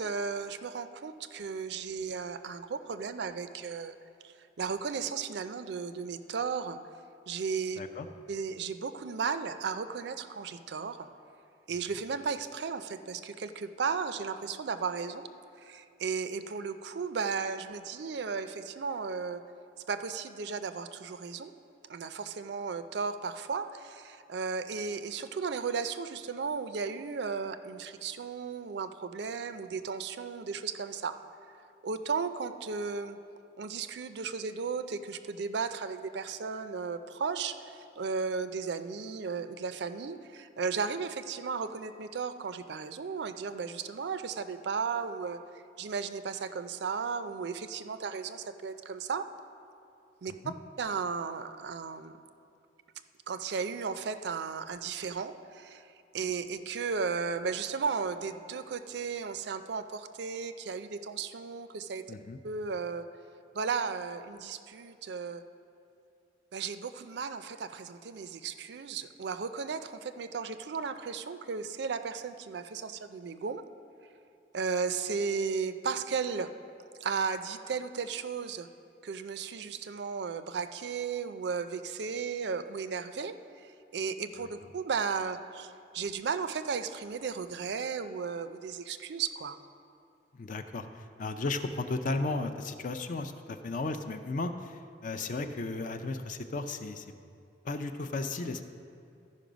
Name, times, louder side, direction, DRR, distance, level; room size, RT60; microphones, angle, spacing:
voice 1, 0.0-3.9 4.2-6.8 7.3-7.8 8.3-11.1 11.7-15.3 15.6-19.4 19.9-21.5 21.9-31.2 31.8-33.2 33.6-37.6 38.0-45.4 45.8-49.3 50.2-50.3 50.8-52.2 53.3-55.9 56.1-62.0 62.4-63.0 63.5-65.4 66.5-73.6 74.5-76.5 77.0-78.7 79.0-89.6, right 5 dB, 60° right, 11 dB, 0.4 m, -35 dB
voice 2, 7.8-8.1 50.4-50.5 62.1-62.4 90.3-97.1 97.6-98.6, left 3 dB, 45° left, 8 dB, 0.5 m, -35 dB
13.5 x 5.4 x 5.1 m, 2.6 s
head